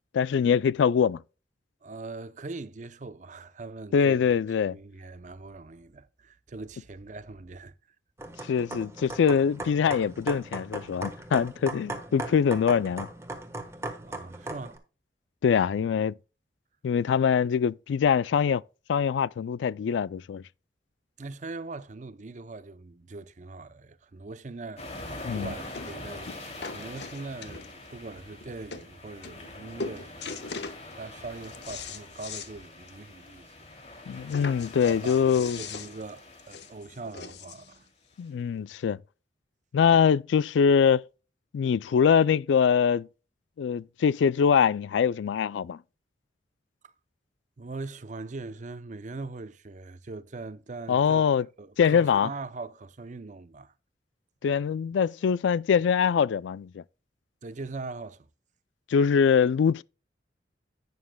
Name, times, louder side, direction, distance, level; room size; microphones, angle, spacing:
voice 1, 0.1-1.2 3.9-4.7 8.5-13.1 15.4-16.1 16.8-18.6 18.9-20.4 25.2-25.5 34.1-35.6 38.2-39.0 39.7-41.0 41.5-43.1 43.6-45.8 50.9-51.5 51.8-52.3 54.4-56.8 58.9-59.8, left 7 dB, 80° left, 0.3 m, -23 dB
voice 2, 1.8-4.3 4.6-7.7 14.0-14.8 21.2-33.5 34.0-34.3 34.8-37.9 46.8-46.9 47.6-51.3 51.6-53.7 57.4-58.3, right 3 dB, 40° right, 0.5 m, -41 dB
sound 1, 8.2-14.8, right 2 dB, 15° right, 1.2 m, -38 dB
sound 2, 24.8-37.4, left 2 dB, 35° left, 2.7 m, -44 dB
sound 3, 25.0-25.1 25.7-26.0 26.3-27.9 28.4-28.5 28.7-28.9 29.2-29.5 29.8-30.8 31.2-32.5 32.9-33.0 33.3-33.4 34.3-37.8 38.6-38.7, left 4 dB, 65° left, 1.1 m, -40 dB
11.0 x 9.4 x 2.2 m
head